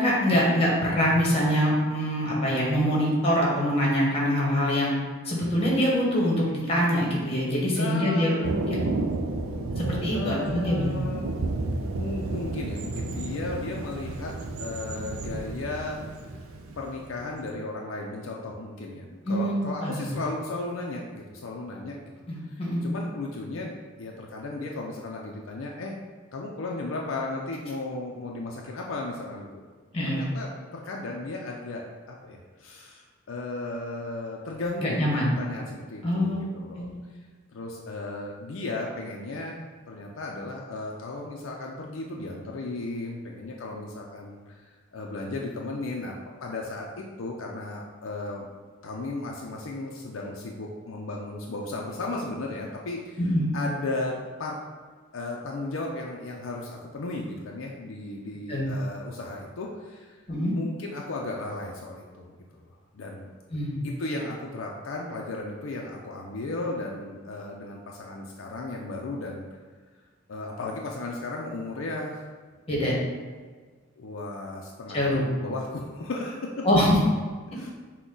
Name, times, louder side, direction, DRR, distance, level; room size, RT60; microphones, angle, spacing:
voice 1, 0.0-4.9 5.2-8.3 9.8-10.9 19.2-20.1 22.3-22.8 29.9-30.3 34.8-35.3 36.0-36.4 36.8-36.9 53.2-53.5 58.5-58.7 60.3-60.5 63.5-63.8 72.7-73.0 74.9-75.2 76.6-77.0, equal, 30° left, -4 dB, 1.2 m, -24 dB
voice 2, 7.8-8.5 10.1-11.3 11.9-14.3 14.6-16.0 16.8-22.1 22.4-26.0 26.3-29.6 30.1-36.9 37.5-46.2 46.4-48.5 48.8-53.2 53.5-54.1 54.4-54.6 55.1-60.3 60.5-62.4 62.7-63.3 63.8-69.4 70.3-72.3 74.0-76.7 77.5-77.7, left 2 dB, 70° left, -1 dB, 0.5 m, -35 dB
Thunder, 8.4-17.4, right 2 dB, 85° right, 0.5 m, -32 dB
6.0 x 2.2 x 3.8 m, 1.5 s
head